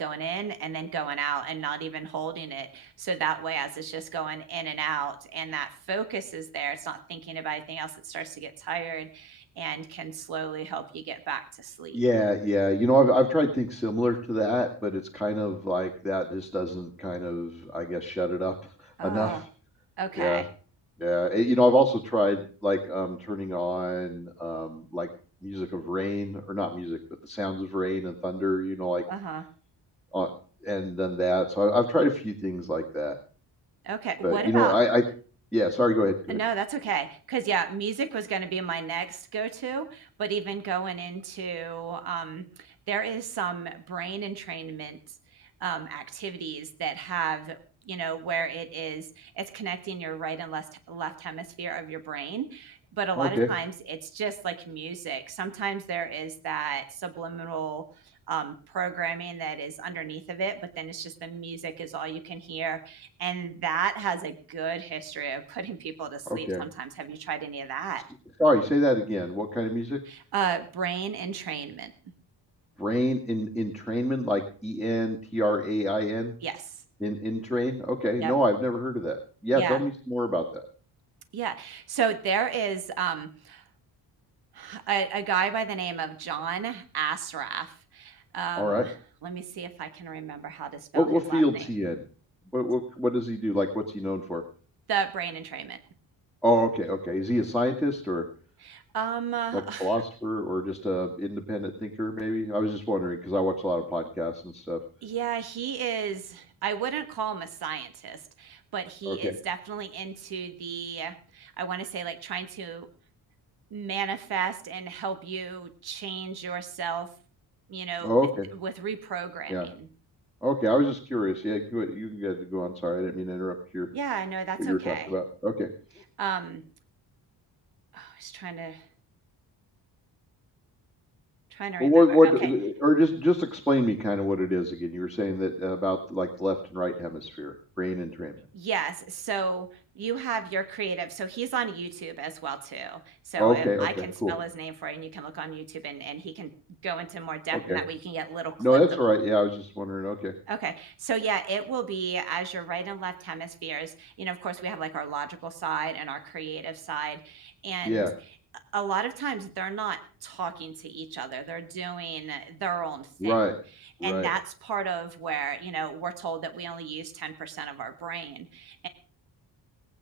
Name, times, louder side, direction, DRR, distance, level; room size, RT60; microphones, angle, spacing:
voice 1, 0.0-12.0 19.0-19.4 20.0-20.5 29.1-29.4 33.8-34.7 36.3-45.0 45.3-47.6 47.9-57.8 58.3-68.0 70.1-71.9 76.4-76.6 78.2-78.3 79.5-79.8 81.3-83.6 84.5-88.9 89.2-91.7 94.9-95.8 98.6-99.9 105.0-112.9 113.7-117.1 117.7-118.1 118.6-119.9 123.9-125.1 126.2-126.6 127.9-128.9 131.5-132.5 138.5-139.7 139.9-146.5 146.8-148.8 150.5-158.0 158.7-163.3 164.0-168.9, right 7 dB, 60° right, 10 dB, 1.5 m, -32 dB
voice 2, 11.9-18.5 19.0-19.4 20.2-20.4 21.0-25.1 25.4-29.0 30.1-30.3 30.6-33.2 34.2-35.0 35.5-36.4 53.2-53.5 66.3-66.6 68.4-70.0 72.8-76.3 77.0-80.7 88.6-88.9 90.9-92.0 92.5-94.4 96.4-98.3 99.5-104.8 109.1-109.3 118.0-118.5 119.5-119.7 120.4-123.9 124.6-125.7 131.8-138.3 143.4-144.3 147.5-147.8 148.6-150.3 157.9-158.1 163.2-163.6 164.0-164.3, equal, ahead, 1 dB, 2.1 m, -26 dB
19.5 x 9.1 x 5.0 m, 0.39 s
cardioid pair, 140°, 43 cm